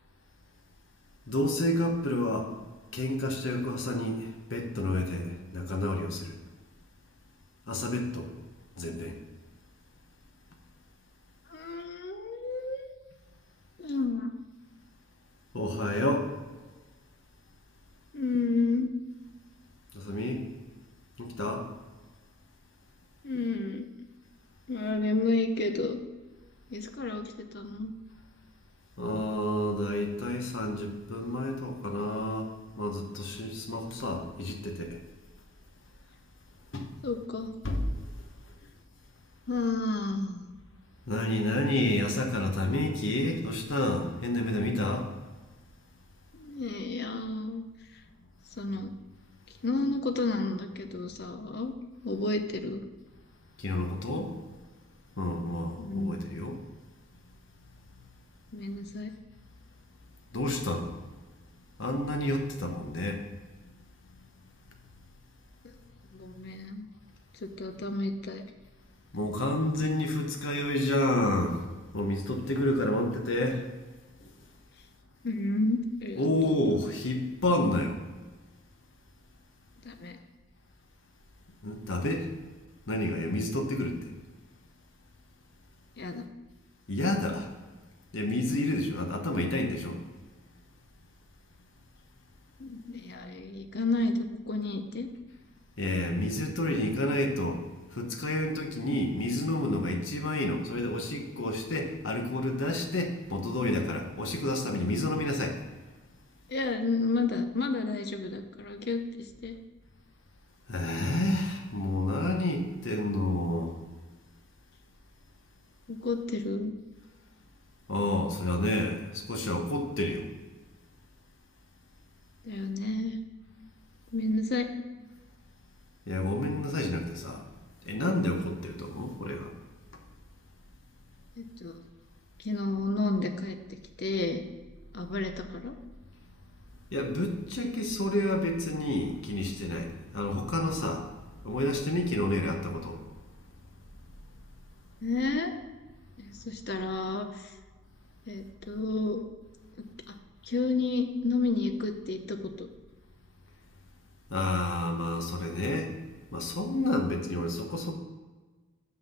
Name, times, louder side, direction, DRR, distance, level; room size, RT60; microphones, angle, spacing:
voice 1, 1.3-2.5 2.9-6.4 7.7-8.3 8.8-9.2 15.5-16.3 19.9-20.4 21.2-21.6 29.0-35.0 36.7-36.9 37.6-37.8 41.1-45.1 53.6-54.4 55.2-56.6 60.3-61.0 61.8-63.2 69.1-71.7 71.9-73.6 74.2-74.3 76.2-78.0 81.6-82.3 82.9-84.1 86.9-87.5 88.1-90.0 95.8-97.6 97.9-105.6 110.7-113.7 117.9-120.3 126.1-127.4 127.8-129.5 136.9-141.0 141.4-143.0 154.3-155.9 156.3-157.9, left 1 dB, 70° left, 3 dB, 1.0 m, -30 dB
voice 2, 11.5-13.0 13.8-14.3 18.1-18.9 23.2-23.9 24.7-26.0 26.7-27.9 37.0-37.5 39.5-40.5 46.3-47.6 48.6-48.9 49.6-51.7 52.0-52.8 55.8-56.4 58.5-59.1 65.6-65.7 66.1-66.9 67.4-68.5 75.2-76.6 79.8-80.2 86.0-86.3 92.6-95.1 106.5-109.6 115.9-116.7 122.4-123.2 124.1-124.7 131.4-131.8 132.4-133.6 134.0-134.4 134.9-135.7 145.0-145.6 146.2-147.5 148.3-149.2 149.8-149.9 150.4-152.7, left 3 dB, 50° left, 7 dB, 0.6 m, -31 dB
5.8 x 5.8 x 5.6 m, 1.3 s
head